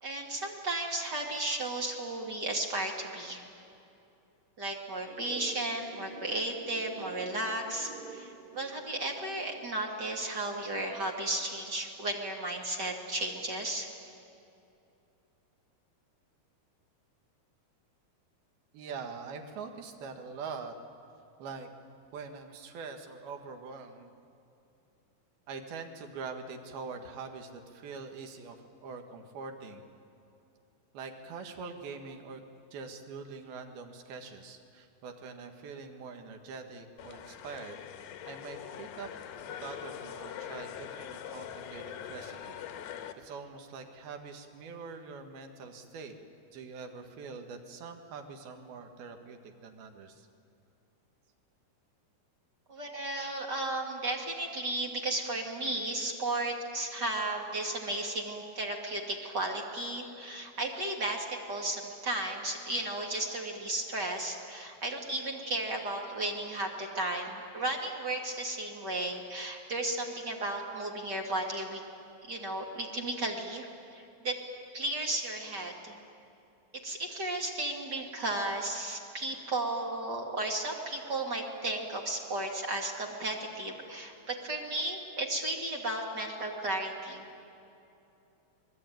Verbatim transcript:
And sometimes habit shows who we aspire to be, like more patient, more creative, more relaxed. Well, have you ever noticed how your hobbies change when your mindset changes? Yeah, I've noticed that a lot. Like when I'm stressed or overwhelmed, I tend to gravitate toward hobbies that feel easy of- or comforting, like casual gaming or just doodling random sketches. But when I'm feeling more energetic or inspired, I might pick up photography or try cooking without creative recipe. It's almost like hobbies mirror your mental state. Do you ever feel that some hobbies are more therapeutic than others? Well, um, definitely, because for me, sports have this amazing therapeutic quality. I play basketball sometimes, you know, just to release stress. I don't even care about winning half the time. Running works the same way. There's something about moving your body, ry- you know, rhythmically that clears your head. It's interesting because people or some people might think of sports as competitive, but for me, it's really about mental clarity.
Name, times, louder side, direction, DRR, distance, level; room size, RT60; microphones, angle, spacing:
voice 1, 0.0-3.4 4.6-13.9 52.7-71.8 72.3-73.7 73.9-74.4 74.7-76.0 76.8-87.2, right 2 dB, 35° right, 1 dB, 2.0 m, -34 dB
sound 1, 5.1-10.0, right 4 dB, 55° right, 4.1 m, -48 dB
voice 2, 18.7-20.7 21.4-21.7 22.1-24.1 25.5-29.9 30.9-32.4 32.7-37.8 38.3-39.1 39.6-42.6 43.2-46.2 46.5-50.3, right 5 dB, 75° right, 5 dB, 3.5 m, -44 dB
sound 2, 37.0-43.1, left 9 dB, 90° left, 3.1 m, -43 dB
26.0 x 20.5 x 9.1 m, 2.8 s
omnidirectional pair, 4.4 m